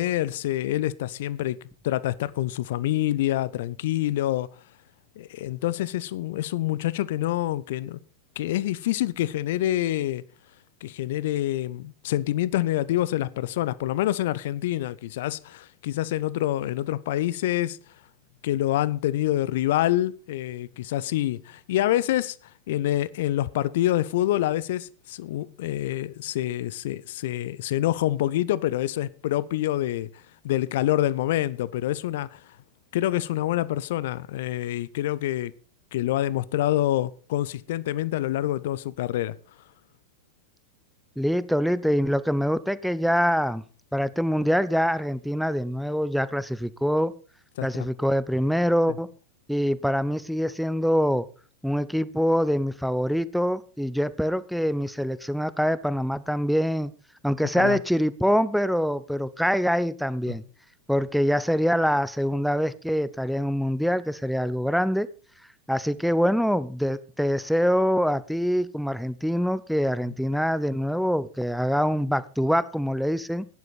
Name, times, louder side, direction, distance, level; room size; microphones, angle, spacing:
voice 1, 0.0-1.6 1.8-4.5 5.2-8.0 8.4-10.2 10.8-17.8 18.4-22.4 22.7-30.1 30.4-32.4 32.9-35.5 35.9-39.4 47.6-47.9 57.6-57.8, left 14 dB, 55° left, 0.7 m, -26 dB
voice 2, 41.2-43.6 43.9-47.2 47.6-49.1 49.5-51.3 51.6-56.9 57.2-60.4 60.9-65.1 65.7-73.5, equal, ahead, 0.8 m, -24 dB
16.5 x 11.0 x 4.2 m
figure-of-eight pair, 90°, 0 cm